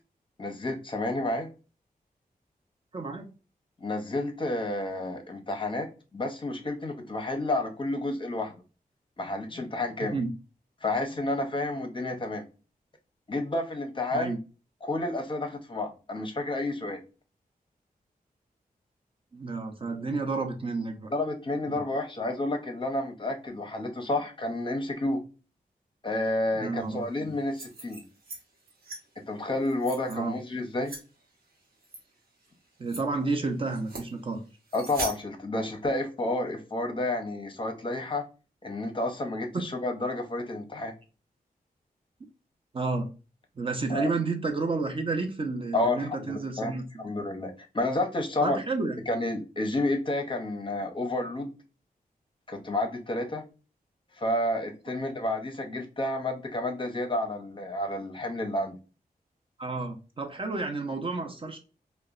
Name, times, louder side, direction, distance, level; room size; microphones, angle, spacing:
voice 1, 0.4-1.5 3.8-5.9 6.1-8.6 9.2-10.2 10.8-12.4 13.3-14.3 14.8-17.0 21.1-25.2 26.0-28.0 29.3-30.9 34.7-38.2 38.6-40.9 43.9-44.1 45.7-46.7 47.0-48.6 49.1-51.5 52.5-53.4 54.2-58.8, left 2 dB, 30° left, 0.6 m, -30 dB
voice 2, 2.9-3.3 10.1-10.3 14.1-14.4 19.3-21.1 21.7-21.8 26.5-27.0 30.1-30.3 32.8-34.4 42.7-43.1 43.6-47.0 48.4-49.0 59.6-61.6, right 3 dB, 35° right, 0.5 m, -31 dB
sound 1, 27.4-28.4 28.7-29.0 29.5-30.2 30.8-31.0 31.8-32.0 32.5-32.6 32.9-33.0 33.7-34.1 34.7-35.2, right 2 dB, 75° right, 0.9 m, -39 dB
2.9 x 2.1 x 2.3 m
wide cardioid pair, 125°, 16 cm